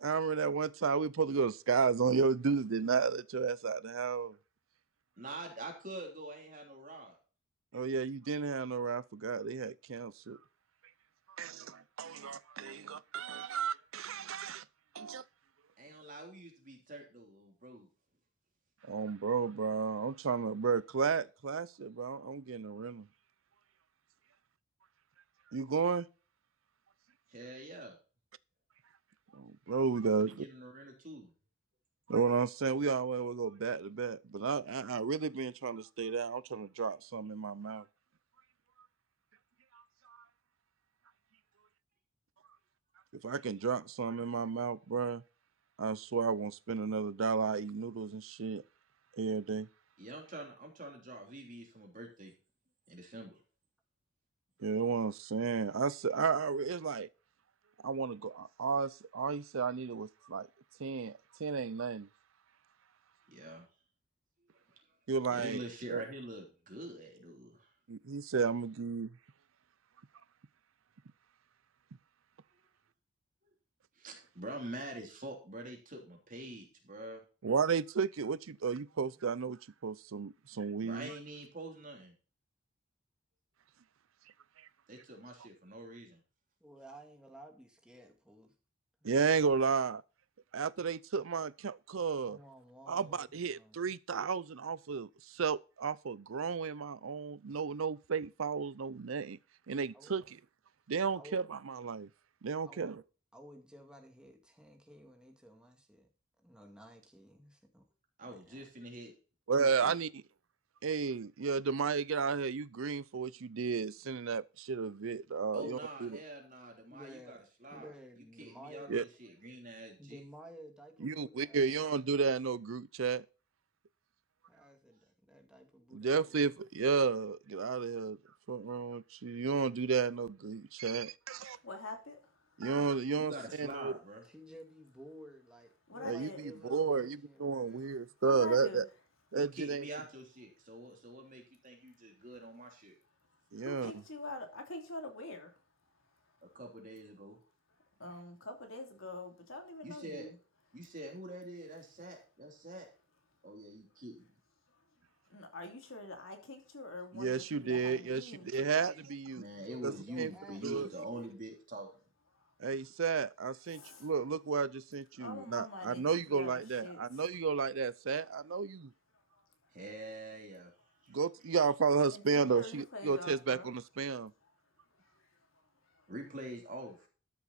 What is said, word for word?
I remember that one time we were supposed to go to Skies on your dudes did not let your ass out the house. Nah, I, I could go. I ain't had no ride. Oh, yeah, you didn't have no ride. I forgot. They had canceled. Ain't gonna lie, we used to be turk though, bro. Um, bro, bro. I'm trying to, bro, class, class it, bro. I'm getting a rental. You going? Hell yeah. Oh, bro, we got to get in the rental too. That's what I'm saying. We always will go back to back. But I, I, I really been trying to stay down. I'm trying to drop something in my mouth. If I can drop something in my mouth, bro, I swear I won't spend another dollar. I eat noodles and shit every day. Yeah, I'm trying to, I'm trying to drop V Vs for my birthday in December. Yeah, that's what I'm saying. I said, I, I, it's like, I want to go. All, all he said I needed was like ten. ten ain't nothing. Yeah. He was like, hey, little shit right here look good, dude. He said, I'm going to give you. Bro, I'm mad as fuck, bro. They took my page, bro. Why they took it? What you, oh, you posted, I know what you posted, some, some weed. Bro, I ain't even post nothing. They took my shit for no reason. Well, I ain't gonna lie, I be scared to post. Yeah, I ain't gonna lie. After they took my account, cuz I was about to hit three thousand off of self, off of growing my own, no, no fake followers, no nothing, and they took it. They don't care about my life. They don't care. I was just about to hit ten K when they took my shit. No, nine K. I was just finna hit. Well, I need. Hey, yeah, Demaya, get out here. You green for what you did, sending that shit a vid. Uh, oh, you nah, hell nah, Demaya, yeah, you gotta slide. Yeah, you kicked me out yeah. that shit, green ass G. You weird. You don't do that in no group chat. That, that Definitely, if, yeah, get out of here. What's wrong with you? You don't do that in no group chat. What happened? You don't, you don't you stand up, bro. She just be bored, like. What yeah, you be bored. You be doing weird stuff. That, that, that you kicked me out your shit. So what? So what make you think you just good on my shit? Yeah. I kicked you out. Of, I kicked you out of where? A couple days ago. Um, a couple days ago, but y'all don't even you know. You said. You. you said who that is? That's Sat. That's Sat. Oh yeah, you kicked me. No, are you sure that I kicked you or? One yes, you did. Yes, you. It had to be you. Man, it was you. You was the only bitch talking. Hey, Sat, I sent you. Look, look what I just sent you. I, now, I know you go like that. Shit. I know you go like that, Sat. I know you. Hell yeah. Go. To, you gotta follow her spam though. She go test back on the spam. Replays off.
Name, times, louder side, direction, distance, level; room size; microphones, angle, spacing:
voice 1, 0.0-4.3 7.7-10.4 11.4-14.6 15.0-15.2 18.9-23.1 25.5-26.1 29.3-30.5 32.1-37.8 40.1-40.2 43.2-45.2 45.8-48.6 49.2-49.7 54.6-57.1 57.8-60.5 60.8-61.1 61.4-62.1 65.1-65.6 65.9-66.0 67.9-69.1 77.4-81.1 89.0-90.0 90.5-92.4 92.9-95.1 95.3-99.4 99.7-100.2 100.9-102.1 102.4-103.0 109.5-110.1 110.8-116.2 118.9-119.0 121.0-123.2 125.9-128.2 128.5-131.6 132.6-133.3 133.6-133.9 136.0-138.9 139.3-139.8 143.5-143.9 157.1-159.4 159.8-160.3 160.6-160.9 162.6-168.9 171.1-174.3, right 5 dB, 85° right, 0.6 m, -33 dB
voice 2, 5.2-7.2 15.8-17.9 27.3-28.0 30.2-31.3 50.0-52.3 52.9-53.4 63.3-63.6 65.3-67.7 73.9-77.2 80.8-82.1 84.9-86.2 108.2-109.1 109.6-110.0 115.5-117.9 118.4-120.2 133.2-134.2 139.3-142.9 143.8-143.9 146.4-147.4 149.8-150.3 150.7-152.9 153.4-154.2 159.3-162.0 169.7-170.7 171.0-171.2 176.1-177.0, right 1 dB, 40° right, 3.4 m, -46 dB
voice 3, 86.6-88.5 89.0-89.4 92.3-93.9 99.9-100.2 101.1-101.5 102.6-103.0 103.3-106.1 106.4-107.8 108.2-108.7 113.4-113.6 116.9-117.4 117.7-119.0 120.0-121.9 124.5-126.6 134.2-137.9 159.5-161.4, equal, 5° right, 2.1 m, -54 dB
voice 4, 131.6-132.3 135.9-136.4 138.2-138.8 143.6-145.5 148.0-150.3 155.3-159.0 162.3-162.4 163.7-164.2 165.2-167.2 169.4-169.5 172.1-173.7 174.4-174.5 175.2-175.3 175.9-176.1, left 2 dB, 80° left, 2.9 m, -45 dB
13.0 x 7.1 x 4.1 m
head